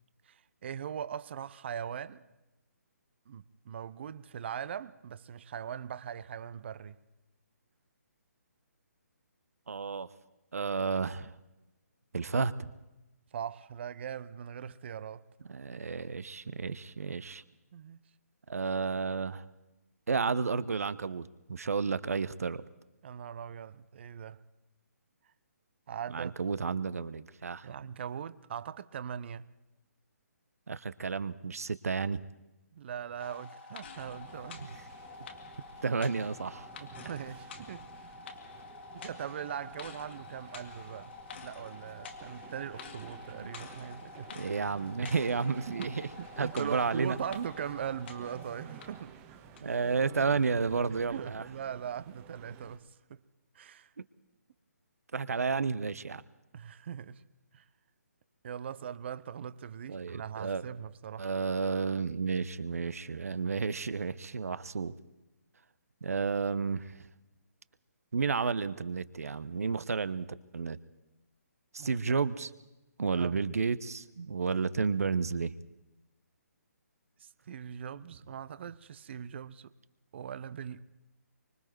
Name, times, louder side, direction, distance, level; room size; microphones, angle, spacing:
voice 1, 0.3-2.2 3.3-7.0 13.3-15.3 17.7-18.0 23.0-24.4 25.9-26.3 27.6-29.5 32.7-34.7 36.8-38.2 38.9-41.1 41.4-44.3 45.7-45.9 46.2-49.1 49.6-49.7 50.9-53.2 53.5-53.9 56.5-57.2 57.5-57.6 58.4-61.3 71.8-72.2 73.1-73.4 77.2-79.7 80.1-80.8, right 8 dB, 45° right, 0.8 m, -40 dB
voice 2, 9.7-10.1 10.5-11.3 12.1-12.7 15.5-17.4 18.5-19.4 20.1-22.6 26.1-27.7 30.7-32.2 34.6-34.7 35.8-36.7 43.4-43.5 44.3-46.1 46.4-47.2 49.6-51.4 55.1-56.2 59.9-60.6 61.2-64.9 66.0-67.1 68.1-70.3 70.5-70.8 71.7-72.5 73.0-75.5, right 5 dB, 65° right, 1.0 m, -31 dB
sound 1, 33.2-49.1 49.6-49.7, left 5 dB, 45° left, 2.2 m, -48 dB
sound 2, 33.9-52.8, right 8 dB, 20° right, 1.4 m, -52 dB
24.5 x 23.0 x 4.6 m
figure-of-eight pair, 140°, 9 cm